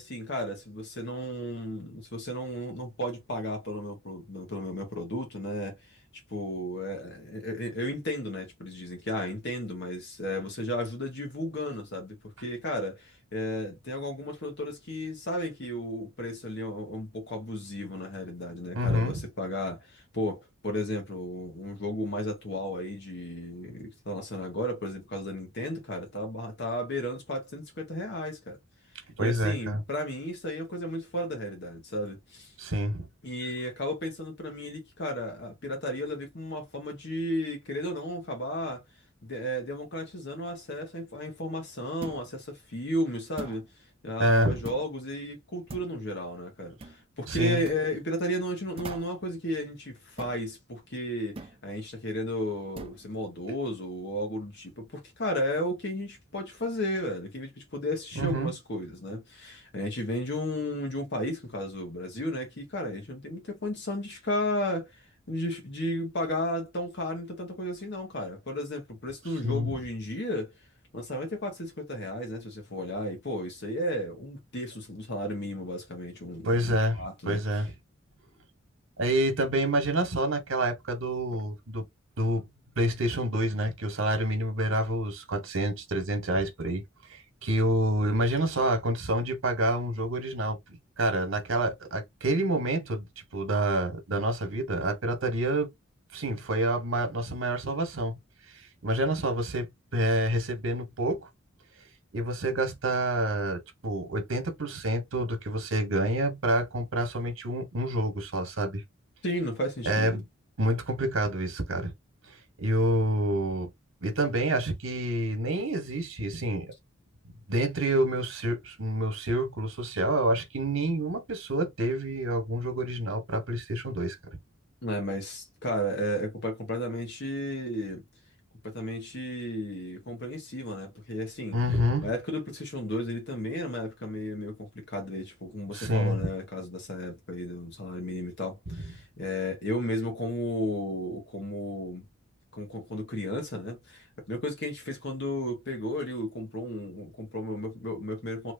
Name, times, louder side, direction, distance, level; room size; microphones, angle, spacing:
voice 1, 0.0-5.8 6.3-28.6 29.2-32.5 33.2-38.8 39.2-43.7 44.0-64.9 65.3-70.5 70.9-77.4 81.3-81.4 109.2-110.2 124.8-128.0 128.6-131.6 132.0-142.0 142.5-148.5, left 1 dB, 55° left, 1.3 m, -34 dB
voice 2, 18.7-19.2 29.2-29.8 32.6-33.1 44.2-44.5 47.3-47.6 58.1-58.5 69.4-69.8 76.4-77.7 79.0-81.8 82.2-82.5 82.8-86.8 87.4-93.0 93.3-95.7 96.1-98.1 98.8-101.2 102.1-108.8 109.9-110.2 110.6-111.9 112.6-113.7 114.0-116.7 117.2-124.2 131.5-132.1 135.7-136.2, right 1 dB, 85° right, 1.1 m, -28 dB
sound 1, 42.0-42.3 43.4-43.7 44.6-44.9 45.7-46.0 46.8-47.0 47.7-47.8 48.8-49.2 50.2-50.5 51.4-51.6 52.8-53.0, right 2 dB, 30° right, 0.5 m, -42 dB
3.0 x 2.9 x 2.6 m
head